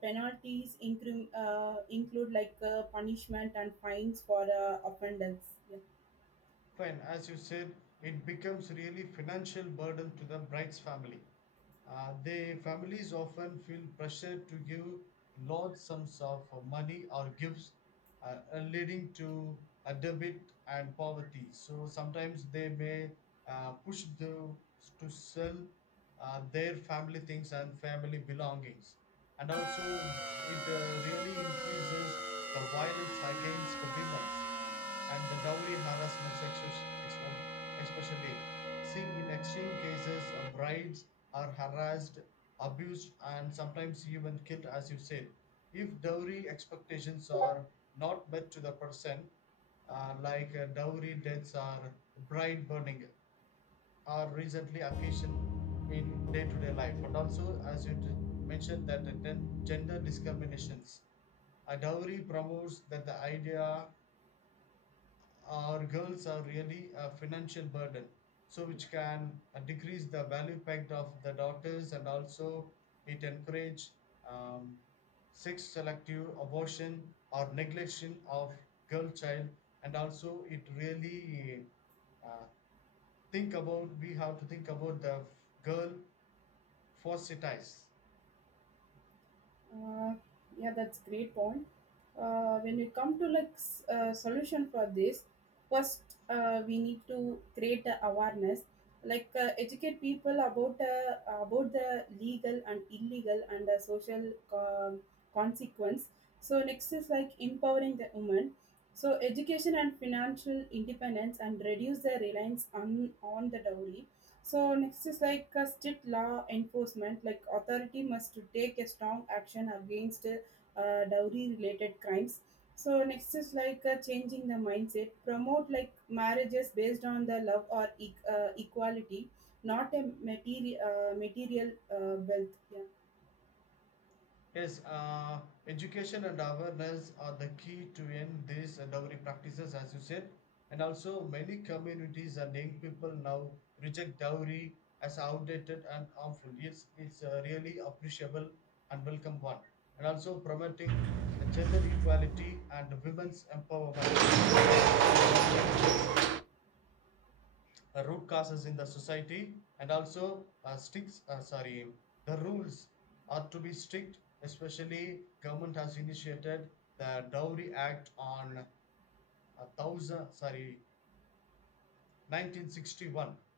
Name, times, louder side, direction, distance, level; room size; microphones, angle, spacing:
voice 1, 0.0-5.4 5.7-5.8 47.4-47.5 89.7-90.2 90.6-91.6 92.2-95.2 95.7-95.9 96.3-98.6 99.0-105.0 105.3-106.0 106.4-108.5 109.0-114.0 114.4-120.4 120.8-122.3 122.8-129.3 129.6-132.5 132.7-132.8, right 4 dB, 30° right, 0.7 m, -35 dB
voice 2, 6.8-11.3 11.9-15.1 15.4-17.7 18.2-23.2 23.5-25.7 26.2-28.9 29.4-32.2 32.5-34.4 35.1-37.5 37.8-38.4 38.8-41.0 41.3-42.3 42.6-45.3 45.7-47.6 48.0-49.3 49.8-53.1 54.1-55.5 55.9-61.0 61.7-63.9 65.4-68.1 68.5-72.7 73.1-73.9 74.2-74.8 75.3-79.6 79.8-81.7 82.2-82.5 83.3-86.1 87.0-87.9 134.5-140.4 140.7-148.6 148.9-149.7 150.0-151.1 151.4-154.2 154.7-156.1 157.9-162.0 162.3-162.9 163.3-168.7 169.6-170.8 172.3-173.4, left 10 dB, 85° left, 0.7 m, -41 dB
sound 1, 29.5-40.5, right 1 dB, 10° right, 1.0 m, -41 dB
sound 2, 54.9-60.7, left 7 dB, 40° left, 0.5 m, -39 dB
sound 3, 150.9-152.6 154.0-156.4, right 9 dB, 75° right, 0.4 m, -28 dB
5.0 x 2.9 x 2.5 m
cardioid pair, 90°, 20 cm